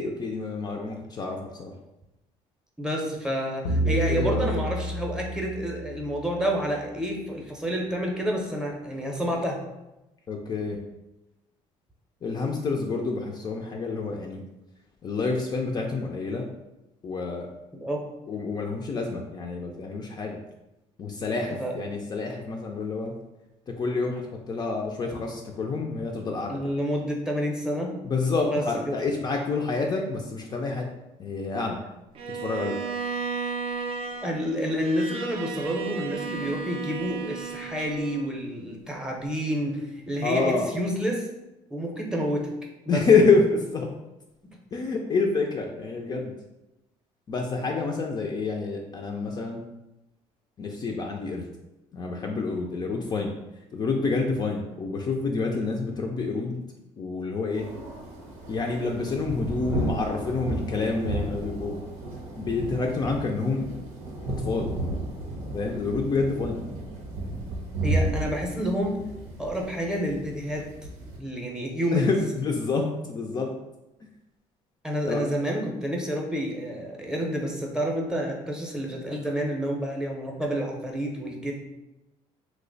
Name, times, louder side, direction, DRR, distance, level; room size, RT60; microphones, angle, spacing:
voice 1, 0.0-1.7 3.8-4.5 10.3-10.8 12.2-14.4 15.0-16.5 17.0-17.5 18.3-20.4 21.0-23.1 23.8-26.6 28.0-30.9 31.2-31.8 32.4-32.8 40.2-40.7 42.9-43.9 44.7-46.3 47.3-49.6 50.6-51.5 51.9-53.3 53.7-56.6 57.0-57.7 58.5-61.8 62.4-63.7 64.5-64.7 65.5-66.6 71.9-73.5 75.1-75.2, left 4 dB, 35° left, 1 dB, 0.4 m, -27 dB
voice 2, 2.8-9.6 17.8-18.0 21.6-21.7 26.5-28.0 28.4-29.0 34.2-41.3 41.7-42.5 42.9-43.0 67.8-69.0 69.4-70.7 71.2-72.1 74.8-81.5, equal, 5° right, 0 dB, 0.7 m, -29 dB
sound 1, 3.6-6.4, right 1 dB, 90° left, 0.5 m, -29 dB
Bowed string instrument, 32.2-38.4, right 5 dB, 50° right, 0.4 m, -34 dB
sound 2, 57.5-71.2, right 2 dB, 90° right, 0.7 m, -33 dB
3.0 x 2.1 x 3.9 m, 0.95 s
cardioid pair, 105°, 13 cm